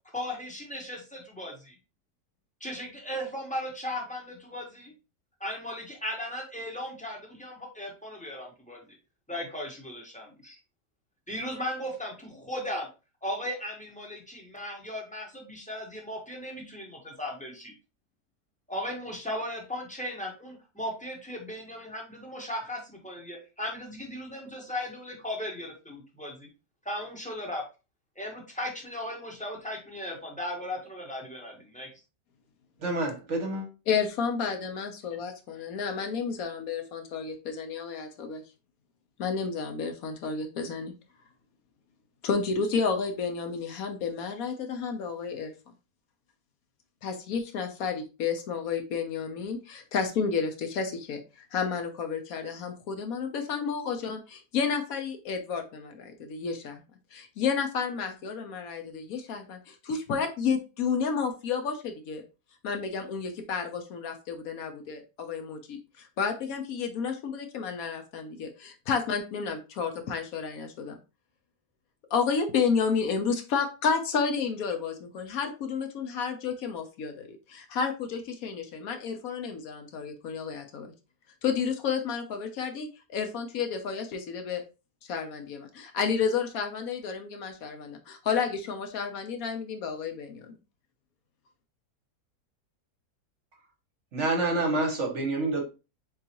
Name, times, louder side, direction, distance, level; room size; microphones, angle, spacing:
voice 1, 0.1-1.8 2.6-4.9 5.4-8.9 9.3-10.6 11.3-12.9 13.2-17.7 18.7-26.5 26.8-27.6 28.2-31.9, left 1 dB, 5° left, 0.8 m, -37 dB
voice 2, 32.8-33.7 94.1-95.6, right 2 dB, 55° right, 1.1 m, -27 dB
voice 3, 33.9-38.4 39.2-40.9 42.2-45.5 47.0-51.2 51.5-56.8 57.1-62.2 62.6-71.0 72.1-80.9 81.4-84.6 85.0-90.6, left 5 dB, 70° left, 1.1 m, -31 dB
4.0 x 3.8 x 2.8 m
omnidirectional pair, 1.7 m